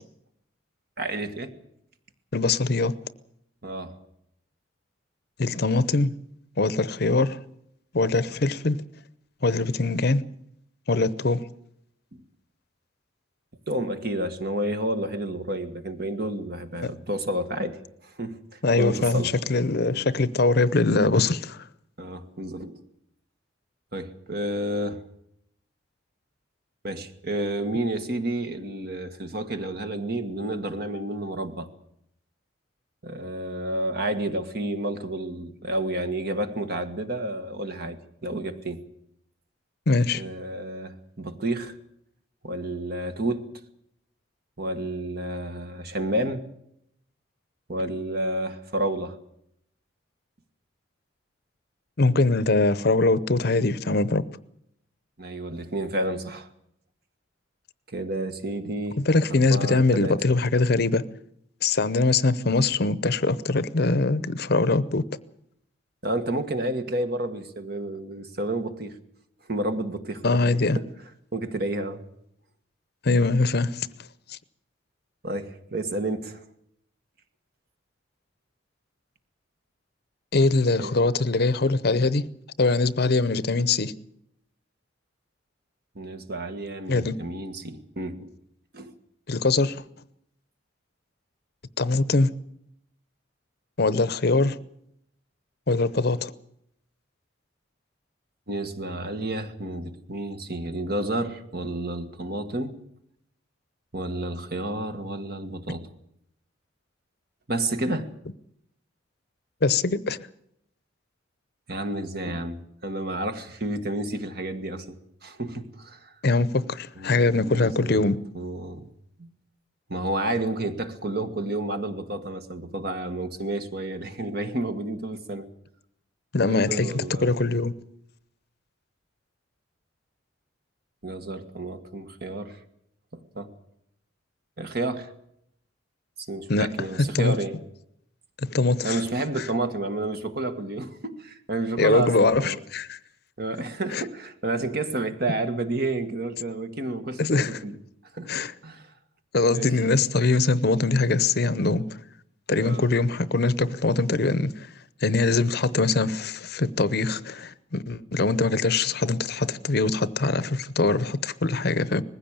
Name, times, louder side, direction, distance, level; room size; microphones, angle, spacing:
voice 1, 1.0-1.5 3.6-4.0 12.1-12.2 13.7-17.8 18.0-19.3 19.9-20.0 22.0-22.8 23.9-25.0 26.8-31.7 33.0-38.8 40.1-41.8 42.4-43.5 44.6-46.5 47.7-49.2 55.2-56.5 57.9-59.0 59.4-60.2 66.0-69.0 69.5-70.9 71.3-72.0 75.2-76.4 80.7-81.1 85.9-88.3 88.7-88.9 98.5-102.8 103.9-105.9 107.5-108.1 111.7-116.1 116.9-118.1 118.3-118.9 119.2-119.3 119.9-125.5 126.5-127.3 131.0-132.6 133.1-133.5 134.6-135.1 136.2-137.6 138.8-142.6 143.4-147.8 148.1-148.9 149.5-149.7 152.6-152.8, right 1 dB, 55° right, 1.6 m, -30 dB
voice 2, 2.3-2.9 5.4-6.1 6.6-7.4 7.9-8.8 9.4-10.2 10.9-11.4 16.8-16.9 18.6-19.2 19.5-21.6 39.9-40.2 52.0-54.2 59.1-61.0 61.6-65.0 70.2-70.8 73.0-73.9 74.3-74.4 80.3-82.3 82.6-83.9 86.9-87.1 89.3-89.8 91.8-92.3 93.8-94.6 95.7-96.3 109.6-110.2 116.2-118.2 126.3-127.7 136.5-136.7 137.1-137.3 138.4-139.0 139.4-139.5 141.8-143.0 143.9-144.0 147.2-147.6 148.3-148.5 149.3-151.8 152.5-154.7 155.0-162.0, left 3 dB, 55° left, 0.7 m, -22 dB
20.0 x 15.5 x 8.9 m
head